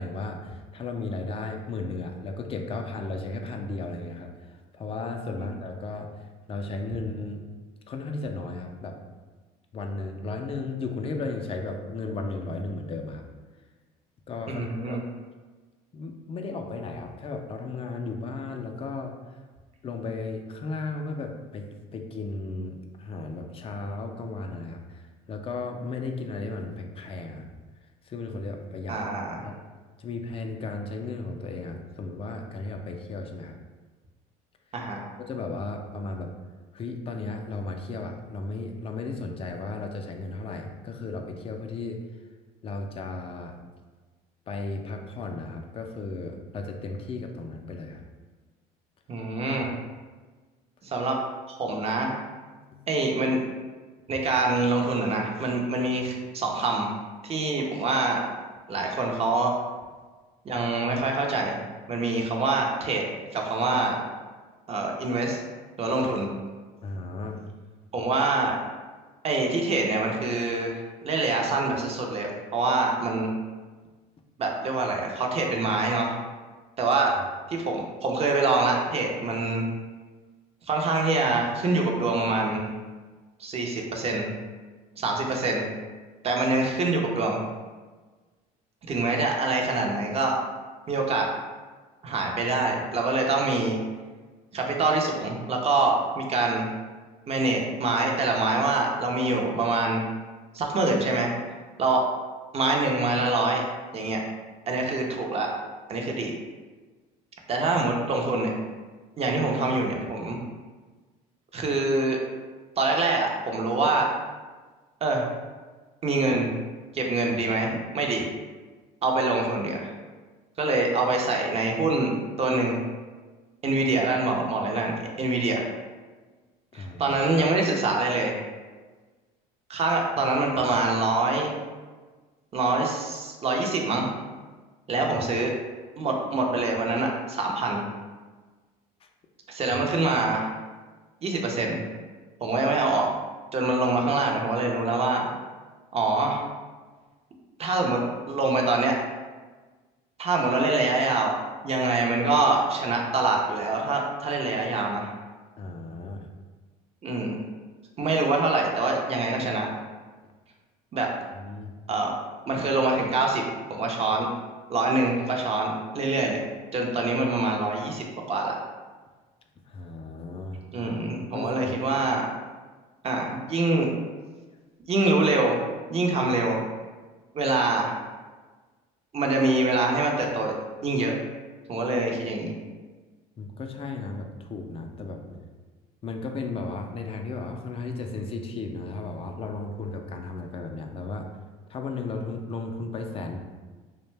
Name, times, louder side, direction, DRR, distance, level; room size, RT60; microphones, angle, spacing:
voice 1, 0.0-7.4 7.9-9.0 9.7-13.2 14.3-15.0 15.9-19.4 19.8-27.5 28.0-29.0 29.4-29.6 30.0-33.5 35.2-36.3 36.7-42.0 42.6-43.6 44.5-48.0 49.6-49.8 52.5-52.9 66.8-67.4 126.7-127.2 139.0-139.1 139.7-139.8 155.6-156.3 161.3-161.7 169.6-170.6 171.2-172.0 183.4-185.5 186.0-191.3 191.7-193.4, left 3 dB, 30° left, 4 dB, 0.4 m, -35 dB
voice 2, 14.5-15.0 28.9-29.5 34.7-35.0 49.1-49.7 50.8-51.2 51.5-52.2 52.9-53.4 54.1-56.9 57.2-58.2 58.7-59.6 60.4-61.6 61.9-63.1 63.3-64.0 64.7-65.4 65.8-66.3 67.9-68.6 69.2-73.3 74.4-76.2 76.8-77.2 77.5-79.7 80.7-82.7 83.4-84.3 85.0-85.7 86.2-87.4 88.9-90.4 90.9-91.3 92.0-93.8 94.5-96.7 97.3-100.0 100.5-101.3 101.8-102.1 102.5-103.6 103.9-104.2 104.7-105.5 105.9-106.3 107.5-108.5 109.2-110.4 111.5-112.2 112.8-114.2 115.0-115.3 116.0-116.5 116.9-118.3 119.0-119.9 120.6-122.8 123.6-125.7 126.7-128.4 129.7-131.5 132.5-134.1 134.9-135.5 136.0-137.8 139.5-140.5 141.2-141.8 142.4-143.1 143.5-145.3 145.9-146.4 147.6-148.0 148.3-149.0 150.2-151.4 151.6-155.1 157.0-157.4 158.0-159.7 160.9-161.1 161.9-162.1 162.5-163.4 163.7-164.3 164.7-166.4 166.7-168.6 170.7-172.3 173.0-173.9 174.9-175.6 175.9-176.6 177.3-178.0 179.1-180.5 180.8-181.2 181.7-182.6, right 2 dB, 35° right, 1 dB, 0.5 m, -25 dB
2.5 x 2.1 x 3.2 m, 1.3 s
supercardioid pair, 85°, 18 cm